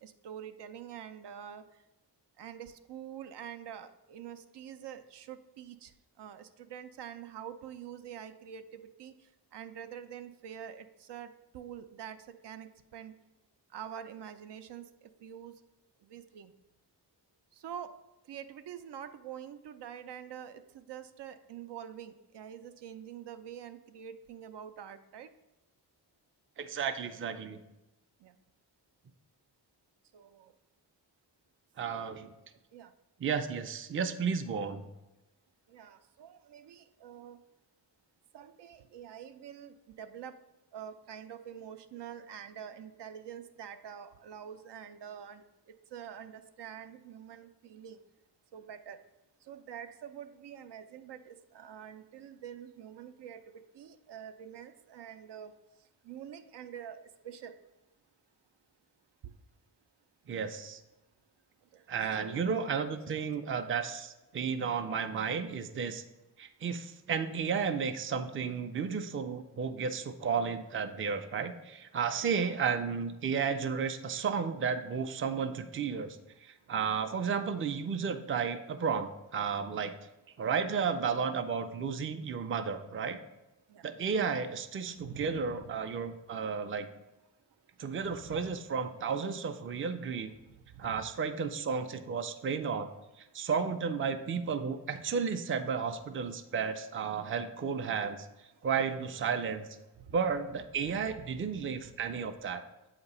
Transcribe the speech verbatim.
storytelling and uh, and school and uh, universities uh, should teach uh, students and how to use A I creativity and rather than fear it's a tool that can expand our imaginations if used wisely. So creativity is not going to die and uh, it's just uh, involving. A I is uh, changing the way and create thing about art, right? Exactly, exactly. Yeah. So so Um, yeah. yes, yes, yes. Please go on. Yeah, so maybe uh, someday A I will develop a kind of emotional and uh, intelligence that uh, allows and uh, it's uh, understand human feeling so better. So that's uh, what we imagine, but it's, uh, until then, human creativity uh, remains and uh, unique and uh, special. Yes. And you know, another thing uh, that's been on my mind is this: if an A I makes something beautiful, who gets to call it uh, theirs, right? Uh, say an A I generates a song that moves someone to tears. Uh, for example, the user type a prompt um, like write a ballad about losing your mother, right? Yeah. The A I stitch together uh, your uh, like together phrases from thousands of real Greek uh, stricken songs it was trained on, song written by people who actually sat by hospitals' beds, uh, held cold hands, cried into silence. But the A I didn't leave any of that.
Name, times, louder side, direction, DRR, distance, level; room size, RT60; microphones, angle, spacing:
voice 1, 0.0-1.6 2.4-5.9 6.2-9.1 9.5-13.1 13.7-15.6 16.0-16.5 17.5-17.9 18.3-25.3 28.2-28.4 30.1-30.5 31.8-32.2 32.7-32.9 35.7-37.4 38.3-40.4 40.7-45.4 45.9-48.0 48.5-49.0 49.5-55.5 56.0-57.0 57.2-57.6 59.2-59.3 61.7-61.8 62.2-62.5 62.8-62.9 83.7-83.8 85.0-85.8 88.3-88.5 90.7-91.1 100.0-100.2 100.8-101.5 101.8-101.9, right 9 dB, 80° right, 9 dB, 0.5 m, -46 dB
voice 2, 26.6-27.6 31.8-32.3 33.2-34.8 60.3-60.8 61.9-66.0 66.4-79.9 80.4-83.2 83.8-86.9 87.8-90.3 90.8-92.9 93.2-98.3 98.6-99.7 100.1-102.6, right 6 dB, 30° right, 8 dB, 0.4 m, -33 dB
8.0 x 2.9 x 5.3 m, 1.0 s
wide cardioid pair, 120°, 41 cm